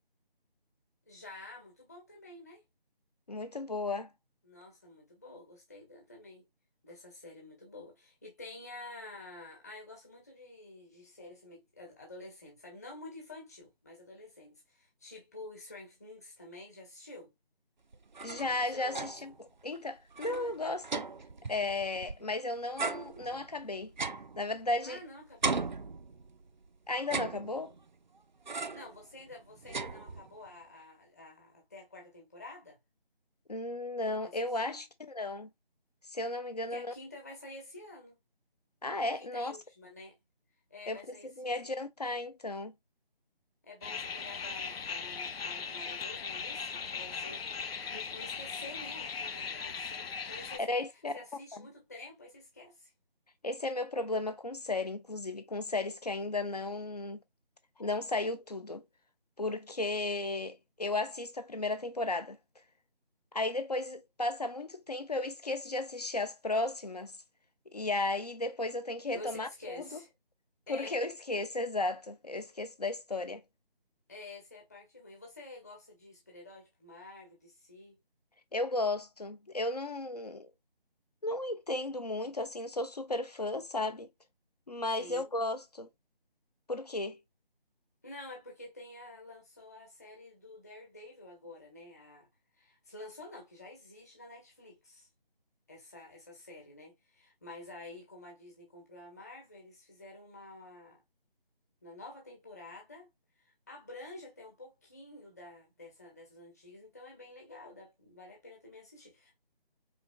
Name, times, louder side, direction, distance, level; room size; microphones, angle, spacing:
voice 1, 1.1-2.6 4.4-6.5 6.8-17.3 18.6-19.1 24.8-25.5 28.7-32.8 34.2-34.8 36.6-38.2 39.2-40.2 40.7-41.8 43.6-52.9 69.1-70.1 70.7-71.0 74.1-78.0 84.9-85.3 88.0-92.3 92.5-95.1 95.7-101.0 101.8-103.1 103.7-109.4, left 2 dB, 15° left, 1.2 m, -49 dB
voice 2, 3.3-4.1 18.2-19.3 19.6-21.0 21.5-23.9 24.4-25.0 26.9-27.7 33.5-35.5 36.1-36.9 38.8-39.5 40.9-41.0 41.4-42.7 50.6-51.2 51.5-51.6 53.4-57.2 57.8-58.8 59.4-62.4 63.3-67.1 67.7-70.0 70.7-73.4 78.5-80.5 81.2-84.1 84.7-85.9 86.7-87.2, left 2 dB, 45° left, 0.7 m, -34 dB
sound 1, 17.9-19.4 19.7-19.8 20.1-22.3 22.8-25.0 25.4-26.5 27.0-27.9 28.5-29.0 29.3-30.5, right 4 dB, 50° right, 0.5 m, -38 dB
sound 2, 43.8-50.6, left 5 dB, 80° left, 0.6 m, -39 dB
4.3 x 3.5 x 2.2 m
figure-of-eight pair, 170°, 29 cm